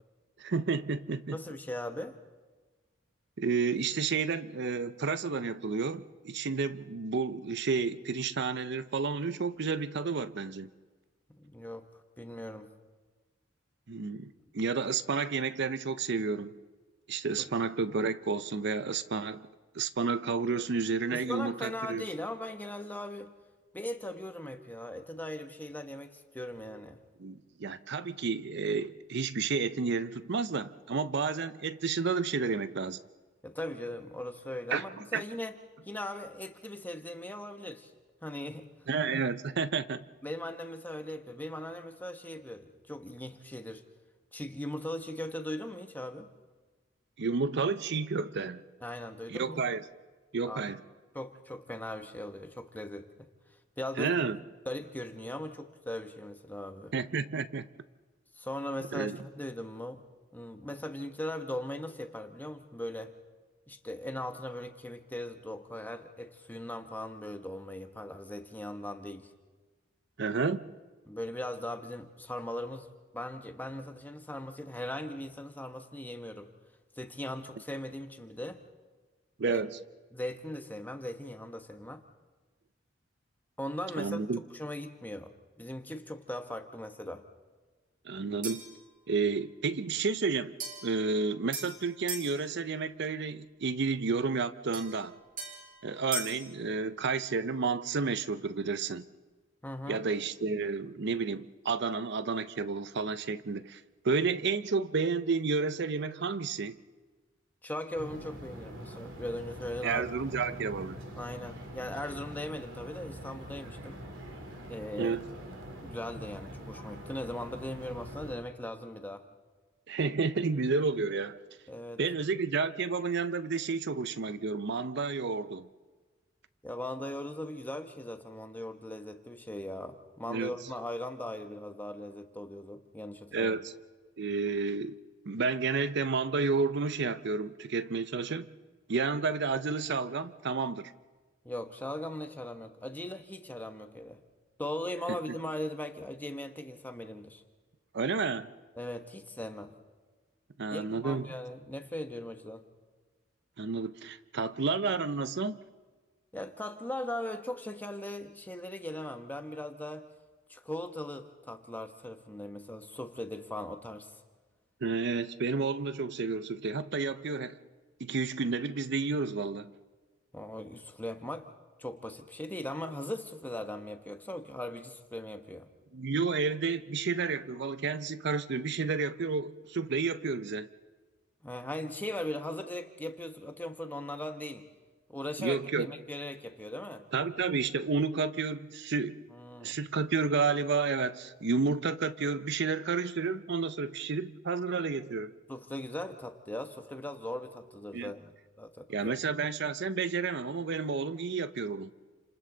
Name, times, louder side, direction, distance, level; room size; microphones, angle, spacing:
voice 1, 0.4-1.4 3.4-10.7 13.9-16.6 17.1-19.5 19.7-22.0 27.2-33.0 34.7-34.9 35.1-35.2 38.9-40.0 47.2-48.6 49.3-49.8 50.3-50.8 54.0-54.4 56.9-57.7 58.9-59.2 70.2-70.6 79.4-79.8 84.0-84.4 88.0-88.6 89.1-90.5 90.8-95.2 95.8-99.0 99.9-106.8 109.8-111.0 115.0-115.2 119.9-121.4 122.0-125.7 130.3-130.5 133.3-133.7 134.2-135.0 135.3-138.5 138.9-140.9 145.1-145.4 147.9-148.5 150.6-151.3 153.6-155.6 164.8-167.6 168.0-169.7 175.9-180.7 185.4-185.9 187.1-189.2 189.6-195.3 197.9-198.1 198.9-201.9, right 4 dB, 60° right, 0.6 m, -31 dB
voice 2, 1.3-2.1 11.4-11.9 12.2-12.7 17.4-17.5 21.1-23.3 23.7-27.0 33.4-35.6 35.9-37.9 38.2-38.7 40.2-43.8 44.3-46.3 48.8-49.6 50.5-50.6 51.1-53.3 53.8-54.3 54.7-56.9 58.4-60.0 60.3-63.1 63.7-69.3 71.1-72.9 73.1-76.5 77.0-78.6 79.5-79.6 80.1-82.0 83.6-84.2 84.5-85.3 85.6-87.2 99.6-100.0 107.6-110.2 111.2-114.0 114.7-115.2 115.8-119.2 121.7-122.0 126.6-133.5 141.4-144.2 144.6-147.4 148.8-149.7 150.7-152.6 156.3-160.1 160.5-164.2 170.3-171.5 171.8-175.7 181.4-184.7 185.1-187.0 189.3-189.8 195.5-198.3 198.6-199.1, left 1 dB, 10° left, 1.1 m, -39 dB
sound 1, 88.4-88.8 90.6-92.3 94.7-96.4, right 3 dB, 45° right, 6.9 m, -40 dB
sound 2, 108.0-118.4, equal, 85° right, 2.6 m, -44 dB
29.5 x 27.0 x 3.9 m
head